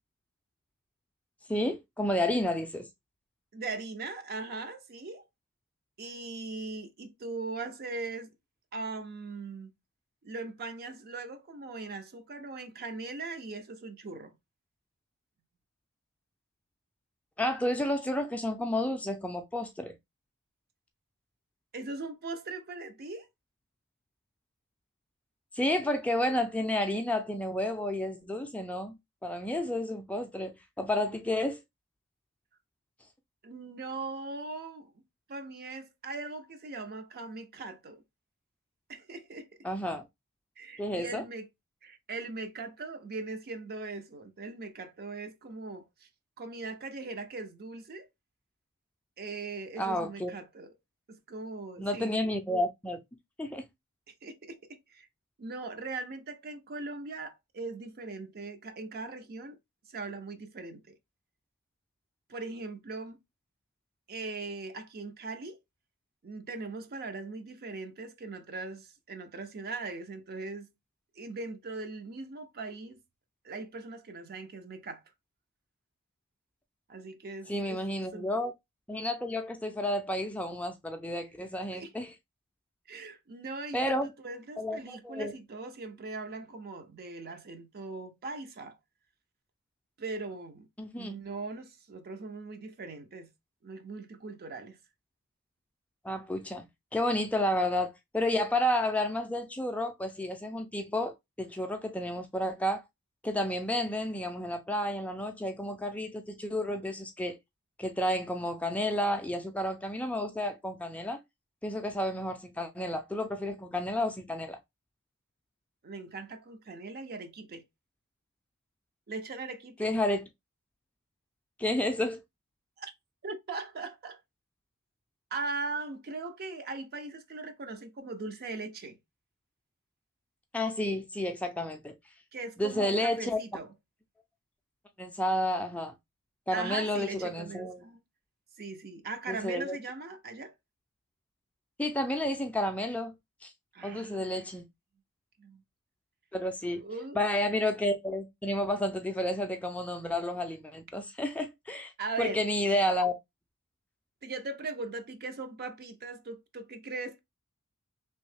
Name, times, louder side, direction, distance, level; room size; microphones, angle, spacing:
voice 1, 1.5-2.9 17.4-19.9 25.5-29.0 29.2-31.6 39.6-40.0 40.8-41.2 49.8-50.3 51.8-53.0 53.4-53.7 77.5-78.5 78.9-82.1 83.7-84.1 84.6-85.3 90.8-91.1 96.0-96.7 96.9-102.8 103.2-107.4 107.8-111.2 111.6-114.6 119.8-120.2 121.6-122.2 130.5-131.9 132.6-133.4 135.0-135.9 136.5-137.8 139.3-139.8 141.8-143.1 143.4-143.5 143.8-144.6 146.3-146.8 147.1-151.9 152.2-153.2, left 1 dB, 5° left, 0.4 m, -31 dB
voice 2, 3.5-5.2 6.0-8.3 8.7-9.7 10.2-14.4 21.7-23.3 33.4-34.9 35.3-38.0 38.9-39.5 40.6-41.5 41.8-46.1 46.4-48.1 49.2-50.7 51.1-52.3 54.1-55.1 55.4-59.6 59.9-61.0 62.3-63.2 64.1-65.6 66.2-70.7 71.2-73.0 73.4-75.0 76.9-77.8 78.1-78.3 81.7-81.9 82.9-88.8 90.0-90.7 91.0-93.3 93.6-94.8 115.8-117.6 119.1-119.9 122.8-122.9 123.2-124.2 125.3-129.0 132.3-133.7 136.5-138.0 138.6-140.5 143.7-144.3 145.4-145.6 146.8-147.4 152.0-152.4 154.2-157.2, right 3 dB, 45° right, 0.5 m, -40 dB
3.1 x 2.7 x 3.2 m
head